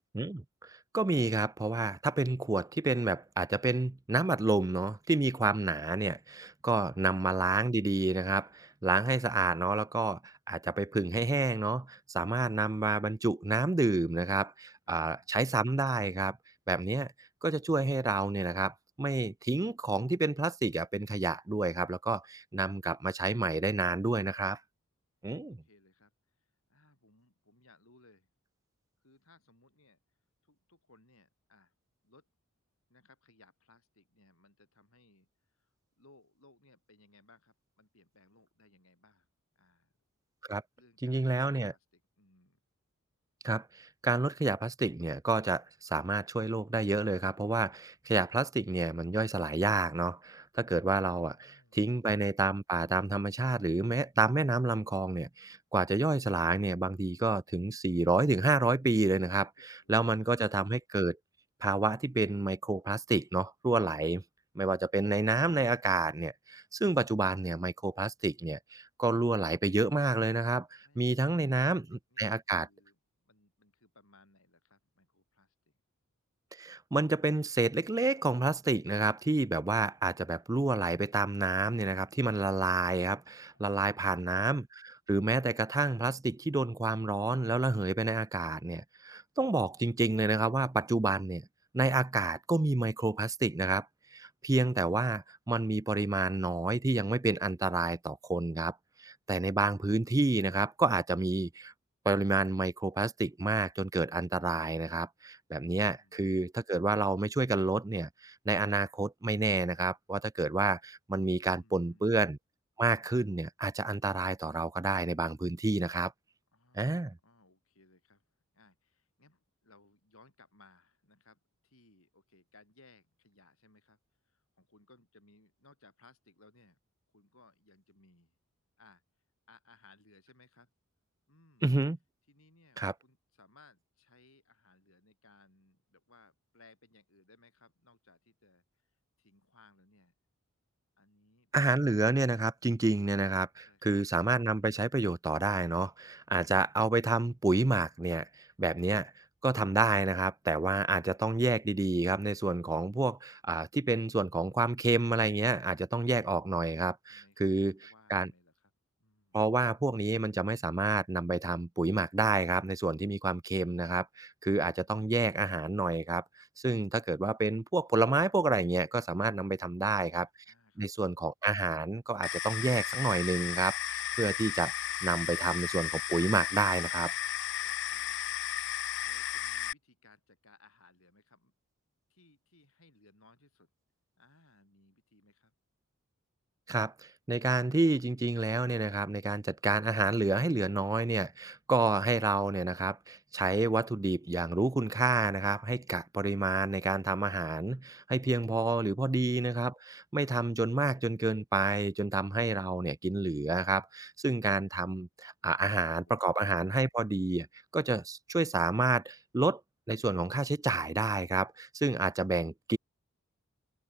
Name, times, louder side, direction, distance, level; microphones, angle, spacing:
voice 1, 0.1-16.4 16.7-17.1 17.4-24.6 25.2-25.6 40.5-40.6 41.0-41.7 43.4-61.2 61.6-64.2 64.6-72.7 76.5-91.5 91.7-93.9 94.1-101.7 102.1-112.4 112.8-116.1 116.7-117.1 131.6-132.0 132.8-132.9 141.5-157.7 158.1-158.3 159.3-170.3 170.8-177.1 186.7-207.5 207.7-209.6 209.9-212.8, right 3 dB, 15° right, 0.4 m, -29 dB
voice 2, 14.9-15.3 25.2-28.3 29.0-30.0 30.4-31.7 32.0-32.3 32.9-35.3 35.6-35.7 36.0-39.3 39.6-39.9 40.8-42.6 51.3-52.1 59.6-60.6 70.8-71.0 71.4-73.0 73.2-75.7 105.8-106.3 111.3-112.1 116.5-118.2 118.5-124.0 124.2-126.8 127.1-128.4 128.8-129.0 129.5-130.7 131.3-131.7 132.3-138.9 139.2-140.1 141.0-141.5 143.7-143.8 154.3-154.8 157.1-158.7 159.0-159.4 164.8-165.3 169.5-171.3 177.5-181.5 182.1-183.7 184.2-185.5 205.4-206.3, left 3 dB, 80° left, 7.8 m, -64 dB
sound 1, 172.2-179.7, left 11 dB, 60° left, 1.0 m, -34 dB
head